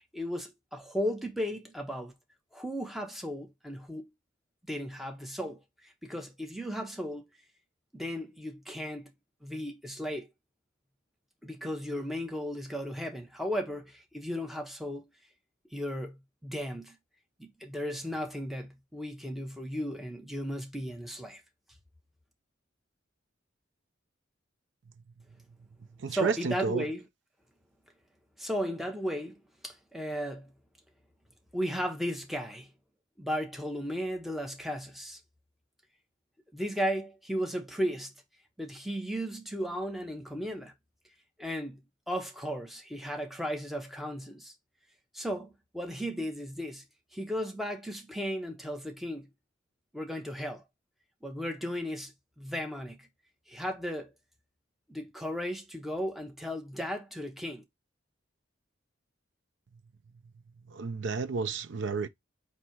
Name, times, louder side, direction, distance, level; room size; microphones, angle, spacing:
voice 1, 0.1-2.1 2.5-4.1 4.7-7.2 7.9-9.1 9.4-10.3 11.4-15.0 15.7-17.0 17.4-21.4 26.1-27.0 28.4-30.5 31.5-32.7 33.2-35.2 36.5-38.1 38.6-40.7 41.4-41.8 42.1-44.5 45.1-46.8 47.1-49.3 49.9-50.7 51.2-52.1 52.4-53.1 53.5-54.1 54.9-57.6, equal, ahead, 0.9 m, -35 dB
voice 2, 26.0-26.9 60.7-62.1, right 4 dB, 65° right, 0.5 m, -31 dB
4.1 x 2.8 x 4.5 m
head